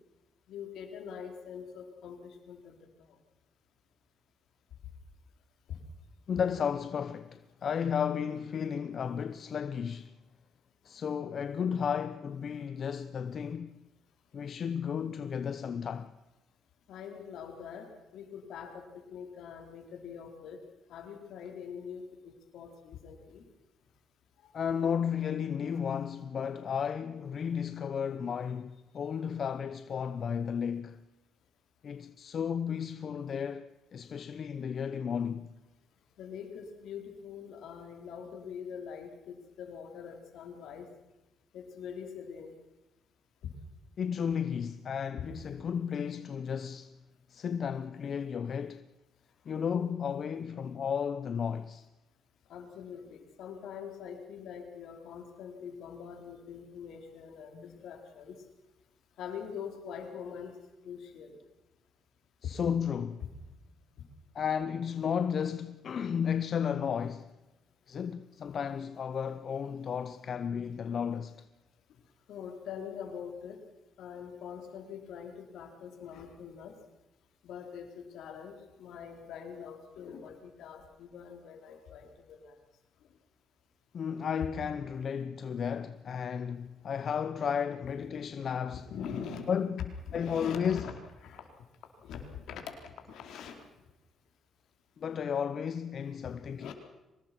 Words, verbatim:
You get a nice sense of accomplishment at the top. That sounds perfect. I have been feeling a bit sluggish, so a good hike would be just the thing. We should go together sometime. I would love that. We could pack a picnic and make a day of it. Have you tried any new picnic spots recently? Uh, not really new ones, but I rediscovered my old favorite spot by the lake. It's so peaceful there, especially in the early morning. The lake is beautiful. I love the way the light hits the water at sunrise. It's very serene. It truly is, and it's a good place to just sit and clear your head, you know, away from all the noise. Absolutely. Sometimes I feel like we are constantly bombarded with information and distractions. Having those quiet moments is crucial. So true. And it's not just external noise, is it? Sometimes our own thoughts can be the loudest. Oh, tell me about it. I'm constantly trying to practice mindfulness, but it's a challenge. My brain loves to multitask even when I'm trying to relax. Mm, I can relate to that, and I have tried meditation apps, but I always, but I always ends up thinking.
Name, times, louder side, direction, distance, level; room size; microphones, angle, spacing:
voice 1, 0.5-3.2 5.7-5.8 16.9-20.6 20.9-23.4 24.4-24.5 25.6-25.7 36.2-40.9 41.5-42.6 43.4-43.5 45.2-45.3 52.5-58.3 59.2-60.5 60.8-61.4 62.4-62.5 64.0-64.1 72.3-73.6 74.0-76.7 77.4-82.6 88.7-89.4 90.1-90.9 91.2-91.5 92.0-93.6 96.6-96.7, left 7 dB, 80° left, 4.3 m, -43 dB
voice 2, 6.3-10.1 10.8-13.8 14.3-16.1 24.5-31.0 31.8-35.5 44.0-47.0 47.3-48.9 49.4-51.9 57.5-57.7 62.4-63.2 64.3-67.3 67.9-71.5 83.9-88.9 89.5-89.8 90.1-90.9 95.0-96.7, left 7 dB, 55° left, 0.8 m, -33 dB
24.0 x 20.0 x 6.1 m
cardioid pair, 90°, 0 cm